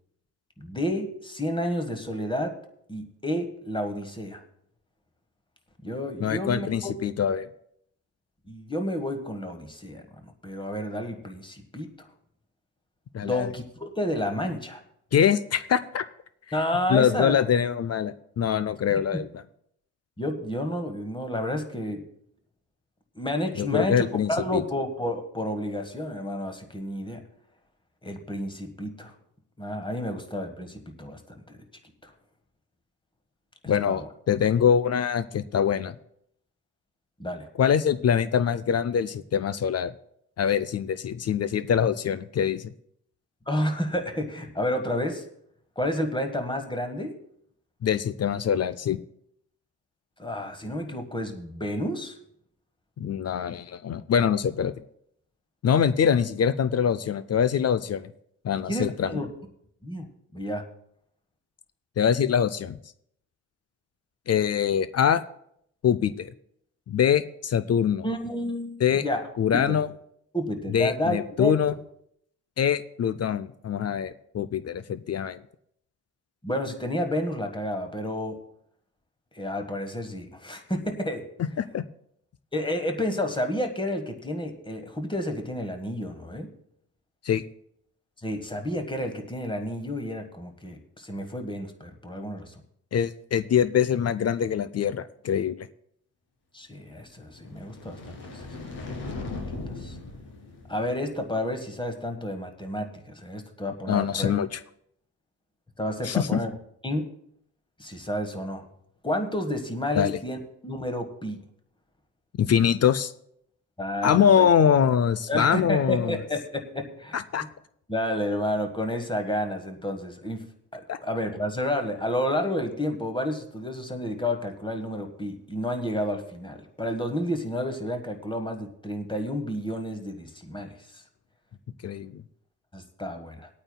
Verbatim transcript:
D, Cien años de soledad y E, La Odisea. Yo, Me voy yo con el me voy, Principito, a ver. yo me voy con La Odisea, hermano. Pero a ver, dale el Principito. Dale, Don dale. Quijote de la Mancha. ¿Qué es? No, Los dos esa, la tenemos mala. No, no creo, la verdad. yo, yo no, no, la verdad es que me han hecho, Yo me creo han que es hecho el comprarlo Principito. por, por, por obligación, hermano, así que ni idea. El Principito. Ah, a mí me gustaba el Principito bastante de chiquito. Ese estaba bueno. Bueno, te tengo una que está buena. Dale. ¿Cuál es el planeta más grande del sistema solar? A ver, sin decir, sin decirte las opciones, ¿qué dice? A ver, otra vez. ¿Cuál es el planeta más grande? Del sistema solar, sí. Ah, si no me equivoco, es Venus. No, no, no, no. Bueno, no sé, espérate. No, mentira, ni siquiera está entre las opciones. Te voy a decir las opciones, Ni para no siquiera hacer está trampa. en- Bien, ya. Te voy a decir las opciones. Eh, A, Júpiter. B, Saturno. Mm, C, ya, Júpiter. Urano. Júpiter, da, D, da- da- Neptuno. E, Plutón. Vamos a ver, Júpiter, efectivamente. Bueno, si tenía Venus la cagaba, pero eh, al parecer sí. He, he- he pensado, sabía que era el que tiene, eh, Júpiter es el que tiene el anillo, ¿no? ¿Eh? Sí, Sí, sabía que era el que tiene el anillo y era como que se me fue Venus, pero por alguna razón. es, es diez veces más grande que la Tierra. Increíble. Sí, esa sí, me gusta bastante esas preguntitas. A ver, esta para ver si sabes tanto de matemáticas. ¿Eh? Esto te va a poner No, a no sé prueba. mucho. Esta va a ser para poner en si sabes o no. ¿Cuántos decimales Dale. tiene el número pi? Infinitos. Ah, pero... Vamos, vamos. Dale, hermano, con esas ganas, entonces. Inf- A a ver, para cerrarle, a lo largo del tiempo, varios estudiosos se han dedicado a calcular el número pi y no han llegado al final. Para el dos mil diecinueve se habían calculado más de treinta y un billones de decimales. Increíble. Está buena.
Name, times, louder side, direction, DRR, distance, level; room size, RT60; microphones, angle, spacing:
voice 1, 0.6-2.5 2.9-4.4 5.8-6.9 8.5-11.9 13.2-14.8 16.5-17.4 20.2-22.0 23.1-24.0 24.3-27.2 28.0-29.1 29.6-31.2 31.5-31.6 32.0-32.1 33.6-34.1 37.2-37.5 43.5-45.2 45.8-47.2 50.2-52.2 58.7-59.3 59.8-60.0 60.3-60.6 68.0-69.2 69.5-69.8 70.3-71.6 76.4-78.4 79.3-81.2 82.5-86.5 88.2-92.5 96.5-99.4 99.8-100.0 100.7-104.3 105.8-106.5 106.8-107.1 107.8-108.6 109.0-111.4 113.8-114.5 115.3-117.2 117.9-120.5 120.7-131.0 132.7-133.5, left 1 dB, 10° left, 5 dB, 1.4 m, -30 dB
voice 2, 6.2-7.5 13.1-13.5 15.1-16.0 16.9-19.3 23.6-24.6 33.7-36.0 37.6-39.9 40.4-42.7 47.8-49.0 53.0-54.7 55.6-58.1 58.4-59.1 62.0-62.8 64.3-65.2 65.8-66.3 66.9-68.1 68.8-69.1 69.4-69.9 70.7-71.7 72.6-75.4 81.4-81.8 87.2-87.4 92.9-95.7 103.9-104.6 106.0-106.4 109.9-110.2 112.4-113.1 114.0-116.2 117.1-117.4 120.9-121.0 131.8-132.1, left 8 dB, 35° left, 13 dB, 0.5 m, -24 dB
sound 1, 97.2-101.5, left 3 dB, 55° left, 2.3 m, -39 dB
23.5 x 8.8 x 2.3 m, 0.71 s
hypercardioid pair, 40°, 47 cm